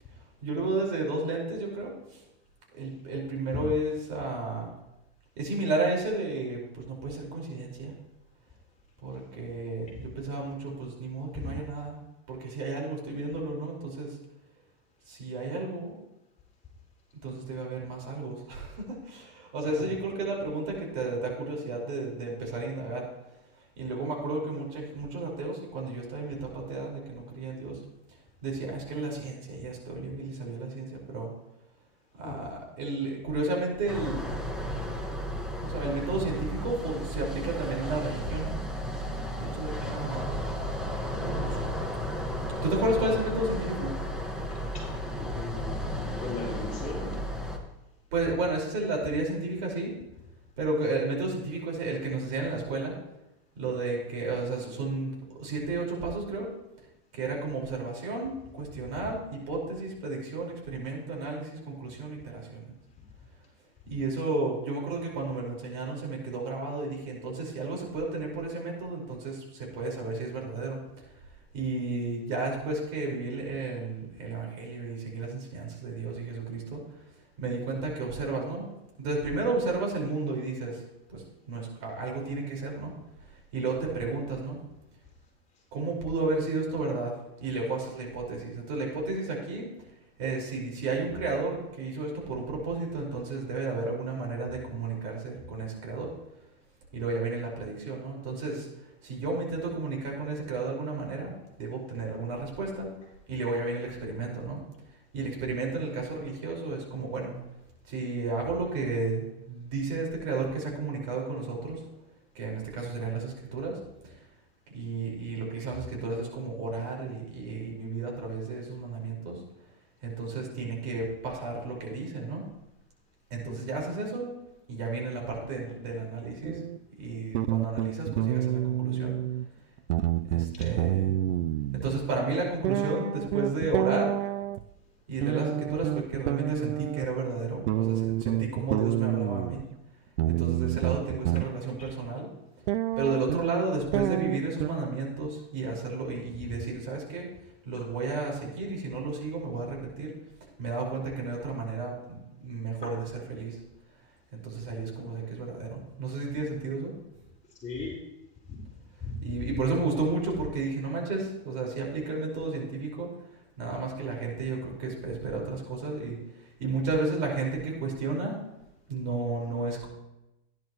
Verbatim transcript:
Yo lo veo desde dos lentes, yo creo. El, el primero es, uh, es similar a ese de, pues no puede ser coincidencia. Porque yo pensaba mucho, pues ni modo que no haya nada. Porque si hay algo, estoy viéndolo, ¿no? Entonces, si hay algo, entonces debe haber más algo. O sea, esa yo creo que es la pregunta que te da curiosidad de, de empezar a indagar. Y luego me acuerdo que mucha, muchos ateos, y cuando yo estaba en mi etapa atea de que no creía en Dios, decía, es que la ciencia, ya estoy bien y sabía la ciencia, pero uh, el, curiosamente el, o sea, el método científico pues, se aplica también en la religión. ¿Tú te acuerdas cuál es el método científico? Pues bueno, esa es la teoría científica, sí, pero el método científico es el que nos enseñan en la escuela, lo de que, o sea, son siete, ocho pasos creo, que era como observación, cuestionar, hipótesis, predicción, experimento, análisis, conclusión, iteraciones. Y eso, yo me acuerdo que cuando me lo enseñaron se me quedó grabado y dije, entonces si algo se puede obtener por ese método, entonces se puede saber si es verdadero. Y ya después que vi el, el, el Evangelio y seguí las enseñanzas de Dios y Jesucristo, me di cuenta que observas, ¿no? Entonces primero observas el mundo y dices, pues no es, algo tiene que ser, ¿no? Y luego te preguntas, ¿no? ¿Cómo pudo haber sido esto verdad? Y luego haces la hipótesis. Entonces la hipótesis aquí es si, si hay un creador que hizo esto por un propósito, entonces debe de haber alguna manera de comunicarse con ese creador. Y luego ya viene la predicción, ¿no? Entonces, si yo me intento comunicar con ese creador de alguna manera, debo obtener alguna respuesta y luego ya viene el experimento, ¿no? Y el experimento en el caso religioso es como, bueno, si hago lo que dice este creador que se ha comunicado con nosotros, que en este caso serían las escrituras, y, y lo que dicen las escrituras es como orar y, y vivir a través de esos mandamientos, entonces tiene que pasar lo que dicen, ¿no? Entonces ya haces eso y ya viene la parte del análisis y cuando analizas pues llegas a la conclusión. Este, entonces para mí la conclusión después de orar y de las escrituras fue que realmente sentí que era verdadero, o sea, sentí como Dios me hablaba a mí. Entonces de ese lado tengo esa relación personal, pero del otro lado, después de vivir esos mandamientos y hacerlo y, y decir, ¿sabes qué? Los voy a seguir y si no los sigo me voy a arrepentir, me he dado cuenta que no hay otra manera mejor de ser feliz. Entonces ahí es como de que es verdadero. No sé si tiene sentido eso. Sí. Y, y por eso me gustó mucho porque dije, no manches, o sea, sí aplica el método científico, nada más que la gente yo creo que espera otras cosas y, y muchas veces la gente que cuestiona no, no es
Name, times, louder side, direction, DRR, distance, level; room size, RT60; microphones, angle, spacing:
voice 1, 0.4-2.2 2.7-4.7 5.4-7.9 9.0-12.0 12.3-14.2 15.1-16.0 17.2-23.1 23.8-27.8 28.4-31.3 32.2-34.2 34.5-34.9 35.6-38.5 39.4-40.3 41.2-41.8 42.6-43.9 48.1-49.9 50.6-52.9 53.5-56.5 57.1-62.7 63.9-70.8 71.5-76.8 77.4-78.7 79.0-80.8 81.1-82.9 83.3-84.6 85.7-89.7 90.2-96.1 96.9-98.7 99.0-101.3 101.6-102.9 103.3-104.6 105.1-107.3 107.9-111.8 112.3-114.1 114.7-119.4 120.0-122.4 123.3-124.3 124.7-126.6 127.0-129.2 130.3-131.1 131.8-134.2 135.1-139.6 140.3-142.3 143.0-147.3 147.6-150.1 150.6-153.6 154.3-156.9 159.2-163.1 163.6-166.2 166.6-168.3 168.9-169.9, right 3 dB, 50° right, -1 dB, 4.8 m, -32 dB
sound 1, 33.9-47.6, equal, ahead, 1.4 m, -34 dB
voice 2, 45.2-47.1 123.4-123.7 154.5-154.9 157.6-157.9 158.5-158.6 159.0-159.1, left 4 dB, 20° left, -3 dB, 3.8 m, -38 dB
sound 2, 126.4-126.8 127.3-129.5 129.8-132.1 132.6-134.6 135.2-137.1 137.7-139.6 140.2-141.4 142.0-142.1 142.7-144.7, right 14 dB, 85° right, 0.5 m, -28 dB
15.5 x 10.5 x 3.1 m, 0.92 s
supercardioid pair, 130°, 33 cm